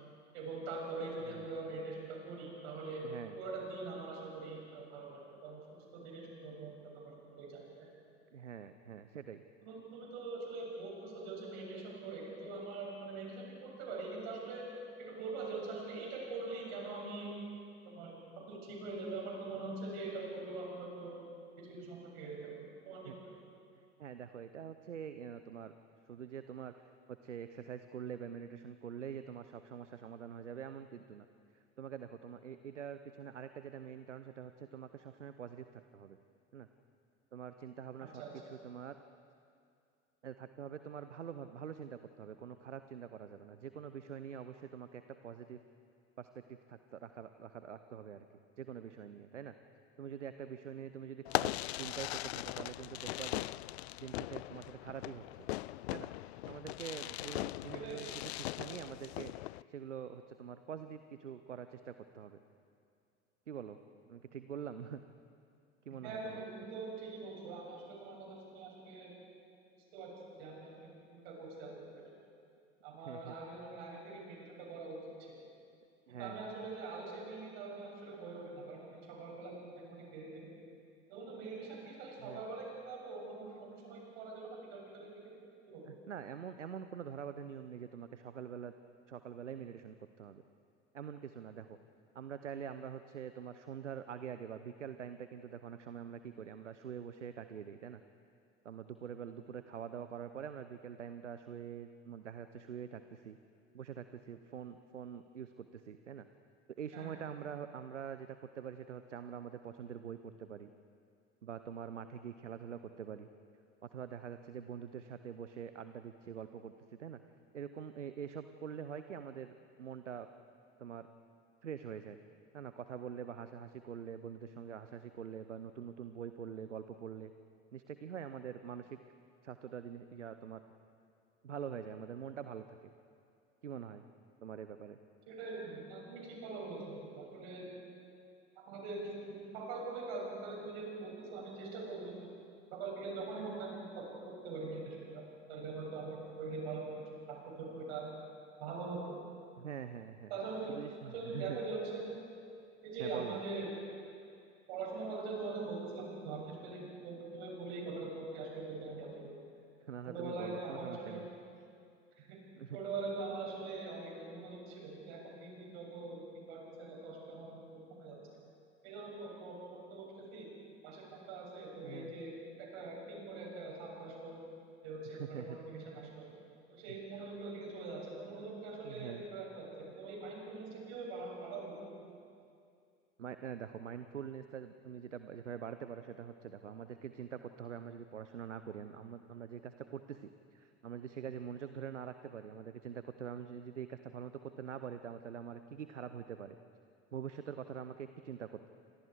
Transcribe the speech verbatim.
এবং তারপরেই যদি আমি ধরো মেডিটেশনটা করি, তাহলে হ্যাঁ, পুরোটা দিন আমার আশা করি আহ, ভালো কাটবে, কারণ সুস্থ দিনে সুন্দর মন এটা তো আমরা সকলেই জানি, তাই না? হ্যাঁ, হ্যাঁ, সেটাই। এবং তুমি তো আসলে বলতেছো যে হচ্ছে মেডিটেশন করে, কিন্তু আমার মানে মেডিটেশন করতে পারি, কিন্তু আসলে একটু বলবা যে হচ্ছে আসলে এইটা করলেই কেন আমি তোমার সবকিছু ঠিক হয়ে যাবে? আমার তো মনে হচ্ছে যে এটা করলেও আমি হয়তো কিছু কিছু সমস্যা থেকে যেতে পারে। তোমার কি মনে হয়? হ্যাঁ, দেখো এটা হচ্ছে আহ, তোমার শুধু যে তোমার হচ্ছে এক্সারসাইজ করলে বা মেডিটেশন করলেই যে তোমার সব সমস্যা সমাধান হয়ে যাবে এমন কিন্তু না। তোমাকে দেখো তোমার এ- এটার পিছনে আরেকটা যেটা মেইন কারণ সেটা হচ্ছে তোমাকে সবসময় পজিটিভ থাকতে হবে, তাই না? তোমার চিন্তা ভাবনা আচ্ছা আচ্ছা। সবকিছু তোমার আহ, থাকতে হবে, তোমার ভালো ভাব- ভালো চিন্তা করতে হবে, কোনো খারাপ চিন্তা করা যাবে না। যে কোনো বিষয় নিয়ে অবশ্যই তোমাকে একটা পজিটিভ পার্সপেক্টিভ থাকতে রাখা রাখা রাখতে হবে আর কি, যে কোনো বিষয় নিয়ে, তাই না? তুমি যদি একটা বিষয় নিয়ে তুমি যদি খারাপ চিন্তায় করতে থাকো তাহলে কিন্তু দেখবা যে দিন শেষে তোমার সাথে খারাপই হচ্ছে, তাই না? তো আমাদেরকে এই জিনিসগুলো থেকে শিক্ষা নিয়ে আমাদেরকে সেগুলো হচ্ছে তোমার পজিটিভ কিছু করার চেষ্টা করতে হবে। কি বলো? আমি কি ঠিক বললাম? কি মনে হ্যাঁ হয় বন্ধু, তোমার? তুমি তো ঠিকই বলছো। আমি আসলে তোমার কথা শুনে আসলে বুঝতে পারছি যে আমি আসলে কি ভুলটা করছি এতদিন ধরে। আমার আগে মানে আগে থেকে মেডিটেশনটা করা উচিত ছিল, কিন্তু হ্যাঁ, আমি আসলে যে আলসেমির কারণে আসলে হয়ে ওঠে না, কারণ আমি সকালবেলা ঘুম থেকে উঠি দেরিতে। তো বন্ধু, মেডিটেশন কি খালি হ্যাঁ। সকালবেলায় করতে হবে? অন্য অন্য সময় কি করা যাবে না? বিকাল টিকালের দিকে কি বলো? না, এমন এমন কোনো ধরাবাঁধা নিয়ম নেই যে তোমাকে সকালবেলা সকালবেলায় মেডিটেশন করতে হবে, এমন কিছু না। দেখো আমরা চাইলে আমরা হচ্ছে তোমার সন্ধ্যার আগে আগে বা বিকাল টাইমটা কিন্তু দেখো অনেক সময় আমরা কি করি, আমরা শুয়ে বসে কাটিয়ে দিই, তাই না? তো আমরা দুপুরে বেলা দুপুরে খাওয়া দাওয়া করার পরে আমরা বিকেল টাইমটা শুয়ে ম- দেখা যাচ্ছে শুয়েই থাকতেছি, বসে থাকতেছি, ফোন ফোন ইউজ করতেছি, তাই না? তো এই হ্যাঁ সময়টা হ্যাঁ। আমরা আমরা যেটা করতে পারি সেটা হচ্ছে আমরা আমাদের পছন্দের বই পড়তে পারি, বা তোমার মাঠে গিয়ে খেলাধুলা করতে পারি, অথবা দেখা যাচ্ছে যে বন্ধুদের সাথে বসে আড্ডা দিচ্ছি, গল্প করতেছি, তাই না? এরকম এ- এসব করলে হয় কি আমাদের মনটা তোমার ফ্রেশ হয়ে যায়, না না কথা বললে বা হাসাহাসি করলে, বন্ধুদের সঙ্গে হাসাহাসি করলে বা নতুন নতুন বই পড়লে, গল্প পড়লে জিনিসটা কি হয়, আমাদের মানসিক স্বাস্থ্যটা জিনিস ইয়া তোমার ভালো হয়ে যায়, আমাদের মনটা ভালো থাকে। কি মনে হয় তোমার এই ব্যাপারে? সেটাই বন্ধু, মানে তুমি ঠিক কথা বলেছো বন্ধু। আসলে আমাদের শুধু সকাল হলে কাজ না, তাহলে তুমি যেরকম বলতেছো আমি চেষ্টা করবো সকাল বিকেল যখনই হোক না কেন তখন করতে পারি মেডিটেশনটা। তাহলে হয়তো আমার শরীর বা মানসিক স্বাস্থ্যের জন্য এটা ভালো হবে। হ্যাঁ, হ্যাঁ, হ্যাঁ। তাছাড়া তুমি যদি স- তাছাড়া তুমি দেখো যে হচ্ছে এই যে হ্যাঁ, বলো। আমরা যে পড়াশোনার কথা যে তোমাকে বলতেছিলাম বন্ধু, আমি আসলে বন্ধু হিসেবে বলেই কথাটা তোমাকে আসলে বলতে আসলাম যে না না, তুমি ছোটবেলায় বলো, তো কোনো আমার সমস্যা আসলে নেই। ছোটবেলায় তো আমার আসলে অনেক মনোযোগ ছিল, কিন্তু এখন দিন দিন যত দিন বাড়তেছে তত আসলে আমার মনোযোগ কমে যাচ্ছে। এই ধরো প- প- পড়তে বসতেছি, পাশে ফোনটা আছে, তো এই হ্যাঁ। যে একটা টিং করে একটা সাউন্ড আসলো যে হচ্ছে কোনো একটা নোটিফিকেশন আসলো, তো সেই মনোযোগটার দিকে চলে যাচ্ছে, তো মনোযোগটা আসলে হ্যাঁ। ধরে রাখতে পারতেছি না। তো এই মাইন্ডফুলনেসটা কিভাবে বাড়া- বাড়াবো বন্ধু? মাই- আহ, দেখো মাইন্ডফুলনেসটা তুমি যেটা বা- যেভাবে বাড়াতে পারো সেটা হচ্ছে, দেখো আমাদেরকে চিন্তা করতে হবে আমরা যদি পড়াশোনা না করি, আম- আমরা আমরা যে কাজটা করতেছি আমরা যদি সে কাজে মনোযোগ ধরে না রাখতে পারি, আমাদেরকে চিন্তা করতে হবে আমি যদি যদি এই কাজটা ভালো মতো করতে না পারি তাহলে তাহলে আমার কি কি খারাপ হইতে পারে, ভবিষ্যতের কথাটা আমাকে একটু চিন্তা করতে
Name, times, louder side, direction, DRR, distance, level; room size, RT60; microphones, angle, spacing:
voice 1, 0.3-3.1 3.4-5.6 6.0-7.9 9.6-14.6 15.0-17.3 17.9-18.1 18.5-21.1 21.6-22.6 22.9-23.2 38.2-38.3 57.7-58.1 66.0-69.1 69.7-70.1 70.4-70.7 71.1-71.8 72.8-75.3 76.2-80.5 81.1-85.3 85.7-85.9 106.9-107.3 135.3-137.7 138.6-142.3 142.7-145.2 145.5-148.0 148.6-149.1 150.3-150.7 151.0-152.1 152.8-153.7 154.7-159.3 160.1-161.2 162.2-162.4 162.7-168.2 168.8-170.5 170.8-172.3 172.6-174.4 174.8-176.3 176.7-182.1, right 3 dB, 60° right, -1 dB, 7.2 m, -43 dB
voice 2, 3.0-3.4 8.3-9.4 23.1-23.2 23.8-25.7 26.1-31.3 31.5-36.2 36.5-36.7 37.3-38.2 38.5-39.0 40.2-45.6 46.2-48.2 48.6-49.5 50.0-53.4 54.0-55.5 55.9-56.1 56.5-59.3 59.7-62.4 63.5-63.8 64.1-65.0 65.9-66.4 73.0-73.3 76.1-76.5 82.2-82.4 85.8-88.7 89.1-90.4 90.9-91.8 92.1-98.0 98.6-103.4 103.7-106.3 106.7-110.7 111.4-113.3 113.8-117.2 117.5-120.3 120.8-121.1 121.6-122.2 122.5-127.3 127.7-129.0 129.4-130.6 131.4-132.9 133.6-134.0 134.4-135.0 149.6-150.3 150.7-151.6 153.0-153.4 159.9-161.3 162.5-162.8 171.8-172.1 175.0-175.6 178.8-179.3 183.2-196.5 197.1-198.7, right 8 dB, 80° right, 11 dB, 0.8 m, -45 dB
Fireworks, 51.2-59.6, left 17 dB, 60° left, 0.5 m, -40 dB
29.0 x 25.5 x 4.8 m, 2.4 s
figure-of-eight pair, 70°, 36 cm